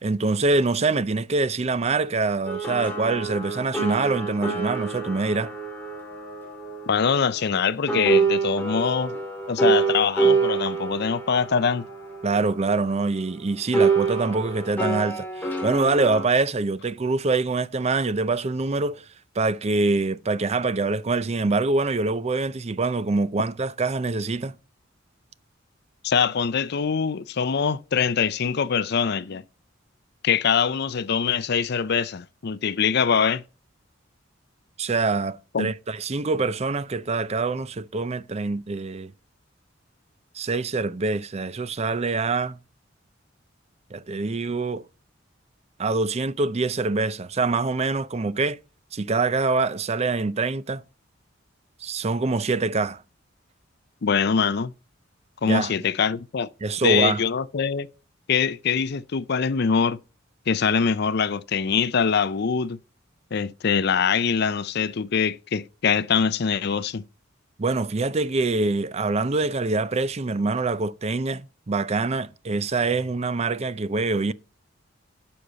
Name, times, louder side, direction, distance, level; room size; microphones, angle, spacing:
voice 1, 0.0-5.5 12.2-19.1 19.4-24.6 34.8-39.1 40.3-42.6 43.9-44.8 45.8-48.6 48.9-50.8 51.8-53.0 55.5-55.7 56.6-57.2 67.6-74.3, right 3 dB, 35° right, 0.5 m, -25 dB
sound 1, 2.5-7.6 7.9-13.3 13.7-16.3, right 4 dB, 10° left, 2.7 m, -26 dB
voice 2, 6.9-9.2 9.5-11.8 26.0-29.4 30.2-33.4 35.5-35.7 54.0-54.7 55.4-56.5 56.8-57.9 58.3-60.0 60.5-62.8 63.3-67.0, left 6 dB, 55° left, 0.5 m, -23 dB
10.0 x 6.5 x 4.0 m
head